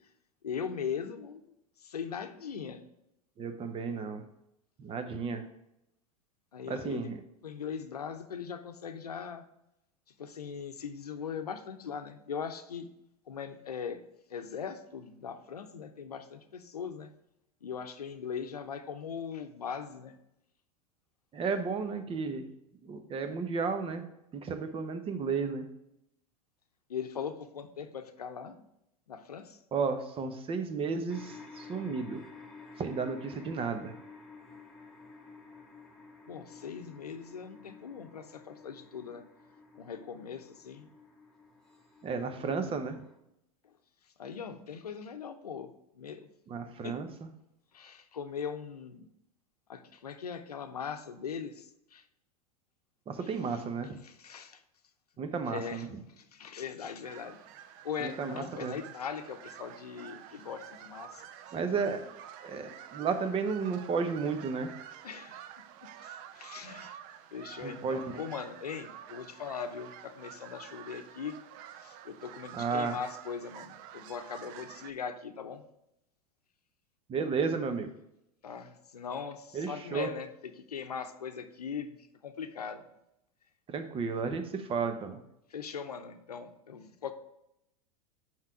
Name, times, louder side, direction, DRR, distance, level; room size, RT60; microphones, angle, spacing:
voice 1, 0.4-1.4 1.8-2.8 6.5-7.1 7.4-9.4 10.2-12.8 13.3-14.0 14.3-17.1 17.6-20.2 26.9-28.6 29.1-29.6 36.3-39.2 39.8-40.9 43.6-43.7 44.2-46.3 46.8-47.0 47.7-49.0 49.7-52.0 53.2-53.6 54.0-54.6 55.5-55.9 56.2-57.4 57.8-61.3 65.0-65.5 66.0-67.0 67.3-71.4 71.8-75.6 78.4-80.3 80.6-82.8 85.5-87.1, left 6 dB, 90° left, 8 dB, 0.7 m, -40 dB
voice 2, 3.4-4.2 4.8-5.4 6.7-7.2 21.3-22.5 22.8-24.1 24.3-25.7 29.7-32.2 32.8-34.0 42.0-43.0 46.5-47.1 53.1-54.0 55.2-55.9 58.0-58.8 61.5-62.0 62.4-64.7 67.6-68.0 72.5-73.0 77.1-77.9 79.5-80.1 83.7-85.2, right 5 dB, 30° right, 8 dB, 0.9 m, -33 dB
sound 1, 31.1-43.2, left 4 dB, 5° left, 1.7 m, -52 dB
sound 2, 57.0-74.9, right 10 dB, 45° right, 0.5 m, -49 dB
5.7 x 4.7 x 4.7 m, 0.81 s
hypercardioid pair, 95°, 19 cm